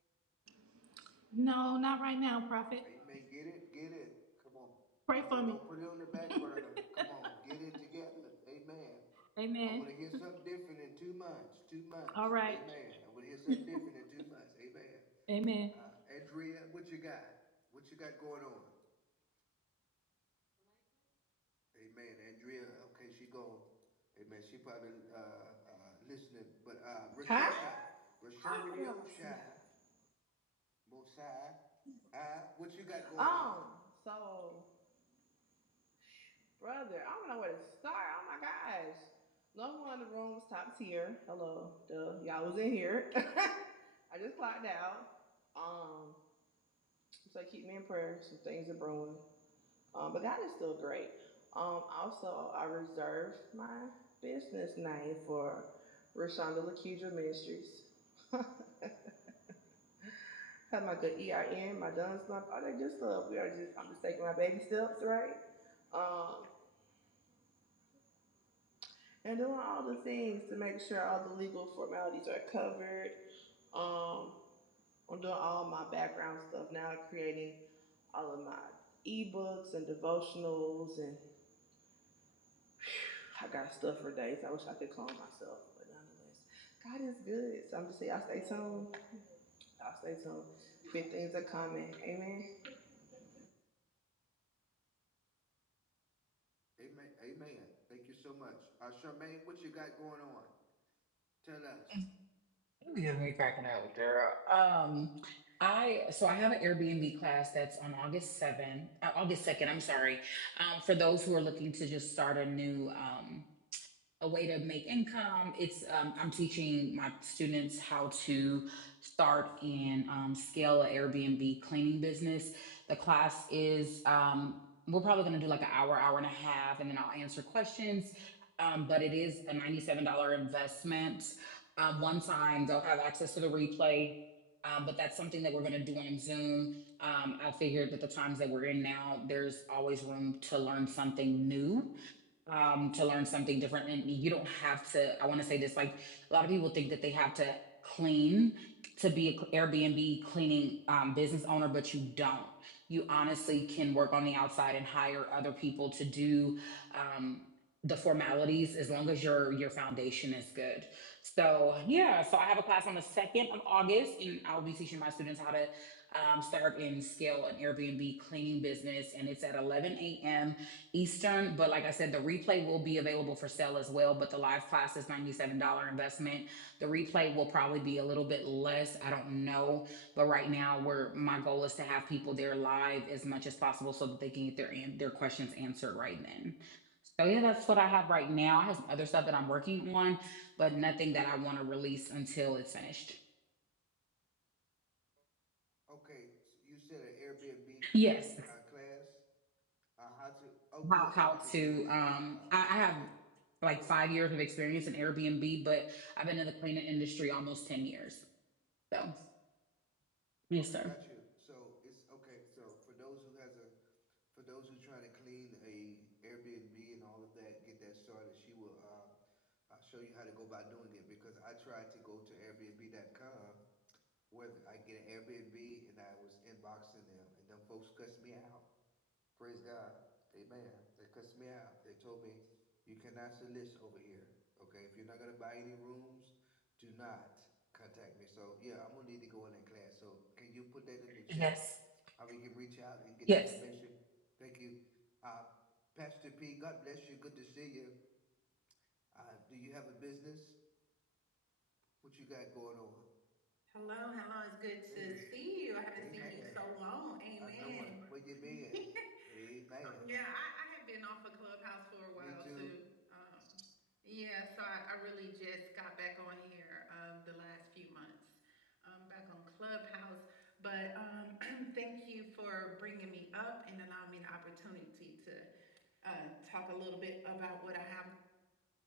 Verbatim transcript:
No, not right now, Prophet. Amen. Get it, get it. Come on. Pray for me. Don't put it on the back burner. Come on, get it together. Amen. Amen. I want to hear something different in two months. Two months. All right. Amen. I want to hear something different in two months. Amen. Amen. Uh, Andrea, what you got? What you got going on? Amen. Andrea, okay, she gone. Amen. She probably uh, uh, listening, but uh, Rashad, Rashad, Rashad, Mosai, uh, what you got going um, on? So, brother, I don't know where to start. Oh my gosh. Number one, the room was top tier. Hello, duh, y'all was in here. I just clocked out. Um, so keep me in prayer. Some things are brewing. Um, but God is still great. Um, also, I reserved my business name for Rashonda Lakedra Ministries. Have my good E I N, my done stuff, all that good stuff. We are just, I'm just taking my baby steps, right? Um, and doing all the things to make sure all the legal formalities are covered. Um, I'm doing all my background stuff now, creating all of my ebooks and devotionals, and whew, I got stuff for days. I wish I could clone myself, but nonetheless, God is good. So I'm just saying, y'all stay tuned. Y'all stay tuned. Big things are coming. Amen. Amen. Amen. Thank you so much. Uh, Charmaine, what you got going on? Tell us. You have me cracking up, girl. Um, I so I have an Airbnb class that's on August seventh, uh, August second. I'm sorry. Um, for those who are looking to just start a new um, a way to make income. It's um, I'm teaching my students how to start and um, scale an Airbnb cleaning business. The class is um, we're probably going to do like an hour, hour and a half, and then I'll answer questions. Um, but it is a ninety-seven dollars investment. Um, one time they'll have access to the replay, um, but that's something that we're going to do on Zoom. Um, I figured that the times that we're in now, there's always room to learn something new, um, to learn something different. And you don't have to, I want to say this, like a lot of people think that they have to clean to be an Airbnb cleaning um, business owner, but you don't. You honestly can work on the outside and hire other people to do um, the formalities as long as your your foundation is good. So yeah, so I have a class on the second of August, and I'll be teaching my students how to um, start and scale an Airbnb cleaning business, and it's at eleven a.m. Eastern. But like I said, the replay will be available for sale as well, but the live class is ninety-seven dollars investment. The replay will probably be a little bit less, I don't know, but right now we're my goal is to have people there live as much as possible so that they can get their their questions answered right then. So yeah, that's what I have right now. I have some other stuff that I'm working on, but nothing that I want to release until it's finished. Okay, so you said an Airbnb yes. uh, class? Uh, how to, okay. how, how to, um, I, I have like five years of experience in Airbnb, but I've been in the cleaning industry almost ten years. So, yes, sir. Got you. So it's okay. So for those who has a For those who are trying to clean a Airbnb and all of that, get that started, she will uh, I'll show you how to go about doing it, because I tried to go to Airbnb dot com where I get an Airbnb and I was inboxing them and them folks cussed me out. Praise God. Amen. They cussed me out. They told me, you cannot solicit over here. Okay. If you're not going to buy any rooms, do not contact me. So yeah, I'm going to need to go in that class. So can you put that in the chat? Yes. How we can reach out and get yes. the information? Thank you. Uh, Pastor P, God bless you. Good to see you. Uh, do you have a business? What you got going on? Hello, hello. It's good to hey. see you. I haven't Amen. seen you so long. Amen. Where you been? Amen. Yeah, I, I have been off of Clubhouse for a while too. too. Um, yeah, so I, I really just got back on here um, the last few months. Um, back on Clubhouse, but um, thank you for bringing me up and allowing me the opportunity to uh, talk a little bit about what I have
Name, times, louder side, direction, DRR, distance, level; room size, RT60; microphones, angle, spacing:
voice 1, 1.3-2.8 5.1-5.5 6.3-6.4 7.0-7.1 9.4-9.8 12.1-12.6 13.5-13.6 15.3-15.7, right 3 dB, 90° right, 8 dB, 0.9 m, -35 dB
voice 2, 2.8-4.1 4.4-4.8 5.2-9.0 9.6-12.1 12.5-15.1 15.7-17.4 17.7-18.7 20.6-20.8 21.7-23.6 24.1-27.8 28.2-29.6 30.9-31.6 32.1-33.6 96.8-100.5 101.4-102.0 195.9-199.2 200.0-202.6 203.0-203.1 203.8-203.9 210.6-213.7 214.3-219.3 219.7-223.6 224.3-228.6 229.4-230.0 230.3-232.4 232.9-234.3 234.6-237.5 237.7-241.5 242.2-243.9 244.4-244.7 245.2-245.5 246.0-247.9 249.1-250.5 252.0-253.1 254.9-255.2 256.0-256.6 257.4-258.8 259.3-260.1 262.2-262.7, right 1 dB, 5° right, -2 dB, 2.7 m, -54 dB
voice 3, 27.3-27.9 28.4-28.9 29.3-29.4 33.2-33.6 34.1-34.6 36.0-36.3 36.6-39.1 39.5-43.5 43.8-45.0 45.5-46.1 47.3-49.2 49.9-54.0 54.2-57.8 58.2-58.5 58.8-58.9 60.0-65.3 65.9-66.5 68.9-74.3 75.1-77.5 78.1-78.7 79.0-81.2 82.8-85.6 85.9-89.4 89.8-92.8 93.1-93.5, right 3 dB, 25° right, 1 dB, 1.0 m, -41 dB
voice 4, 102.8-113.4 113.7-113.9 114.2-124.6 124.9-134.1 134.6-142.1 142.5-157.4 157.8-186.8 187.2-193.2 197.8-198.5 200.8-203.1 203.6-208.2 208.9-209.1 210.5-210.9 241.3-241.6 243.3-243.5, right 4 dB, 40° right, 8 dB, 0.6 m, -34 dB
voice 5, 253.7-258.0 258.4-259.5 259.8-262.9 263.1-263.7 264.0-268.2 268.4-278.1, right 2 dB, 65° right, 3 dB, 3.6 m, -48 dB
13.5 x 10.0 x 9.2 m, 1.1 s
head